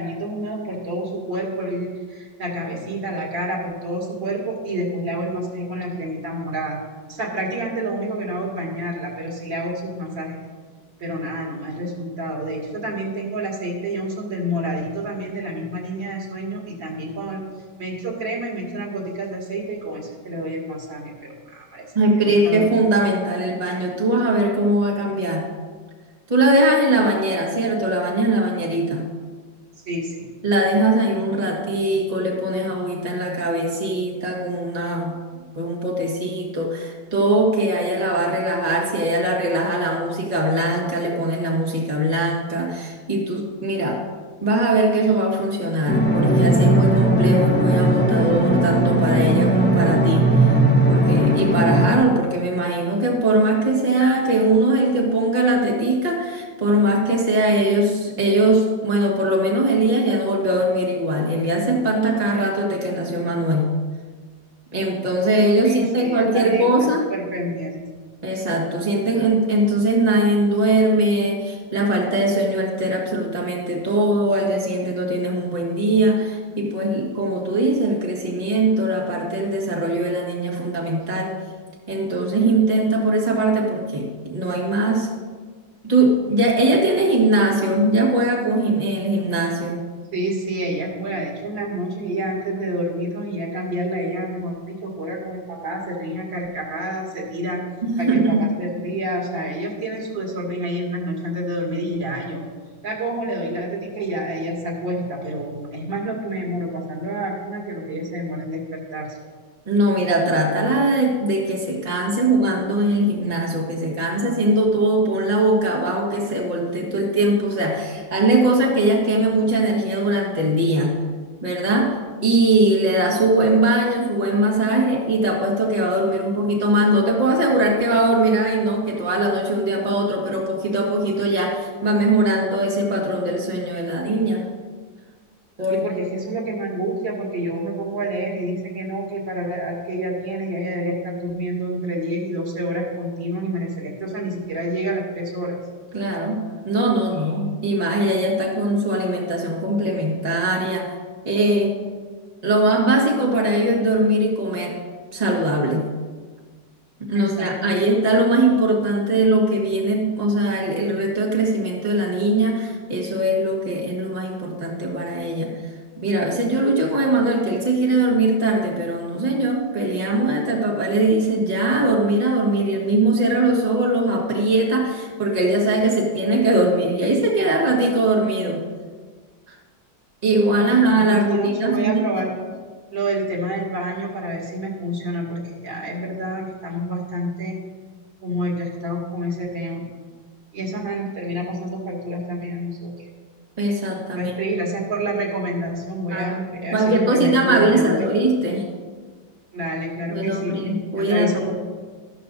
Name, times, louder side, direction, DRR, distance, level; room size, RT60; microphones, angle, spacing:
voice 1, 0.0-6.8 7.1-10.4 11.0-17.4 17.8-21.8 22.2-22.7 29.9-30.3 65.6-67.8 90.1-97.6 98.0-102.4 102.8-109.2 135.7-145.6 157.1-157.9 180.5-182.3 182.9-187.6 188.2-189.9 190.5-193.1 194.1-198.1 199.5-201.5, right 1 dB, 85° right, -3 dB, 3.0 m, -28 dB
voice 2, 22.0-25.5 26.3-29.1 30.4-35.2 35.6-44.0 44.4-50.6 50.9-63.7 64.7-67.1 68.2-81.4 81.9-85.1 85.8-89.8 97.8-98.5 109.7-121.0 121.4-134.5 135.6-135.8 145.9-150.9 151.2-151.7 152.4-154.8 155.1-155.9 157.0-165.6 166.0-178.6 180.2-182.0 193.6-194.3 196.1-196.3 196.7-198.6 200.1-201.4, right 1 dB, 20° right, -3 dB, 1.7 m, -20 dB
sound 1, 45.9-52.0, right 1 dB, 10° left, 0.8 m, -17 dB
13.5 x 12.5 x 2.7 m, 1.5 s
omnidirectional pair, 2.0 m